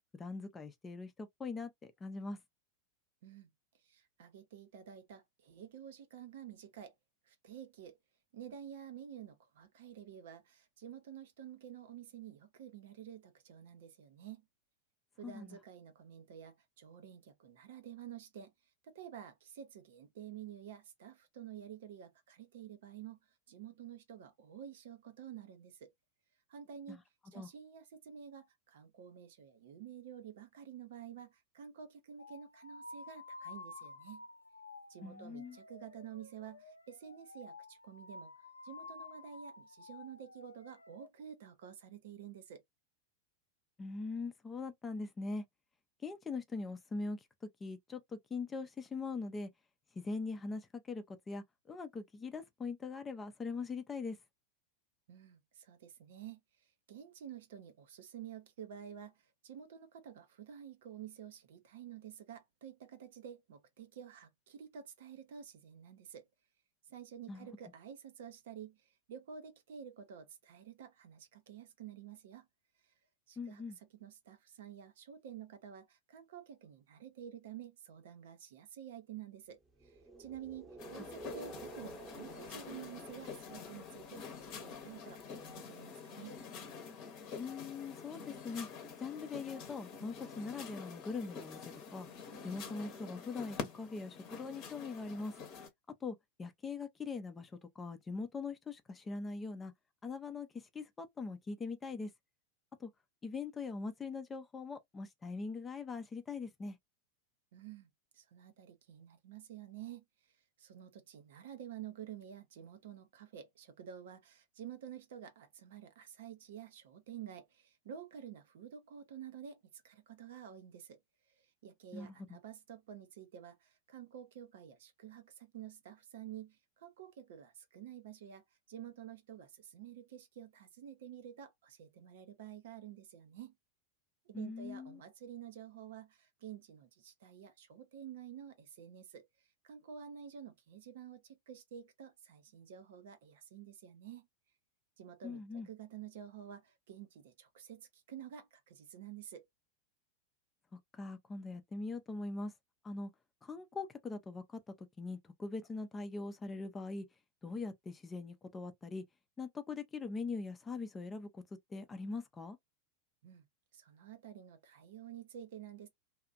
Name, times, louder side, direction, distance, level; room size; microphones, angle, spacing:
voice 1, 0.2-2.4 15.2-15.6 26.9-27.0 27.3-27.5 35.0-35.6 43.8-45.4 46.0-47.2 47.6-49.5 50.0-54.2 67.3-67.5 73.4-73.8 80.9-81.0 87.4-88.7 89.0-91.6 91.9-92.1 92.4-95.3 96.0-99.7 100.0-102.1 102.8-102.9 103.2-106.8 121.9-122.4 134.3-135.0 145.2-145.7 150.7-152.5 152.8-153.1 153.4-157.1 157.4-159.0 159.4-161.4 161.7-162.6, left 4 dB, 15° left, 0.6 m, -42 dB
voice 2, 3.2-3.5 3.8-6.9 7.3-8.0 8.3-14.5 15.2-18.5 18.8-25.9 26.5-27.0 27.3-34.3 34.9-38.3 38.6-42.6 55.1-66.3 66.9-72.5 72.8-72.9 73.3-73.6 73.9-84.2 84.6-86.4 107.5-110.0 110.6-121.0 121.3-133.5 134.2-144.3 145.0-145.4 145.6-149.4 163.2-163.5 163.7-165.9, right 9 dB, 55° right, 0.6 m, -50 dB
sound 1, 32.2-41.1, left 3 dB, 80° left, 0.4 m, -52 dB
sound 2, 79.8-84.7, right 2 dB, 10° right, 0.9 m, -51 dB
sound 3, 80.8-95.7, left 5 dB, 40° left, 0.9 m, -47 dB
2.8 x 2.5 x 2.3 m
figure-of-eight pair, 90°, 0 cm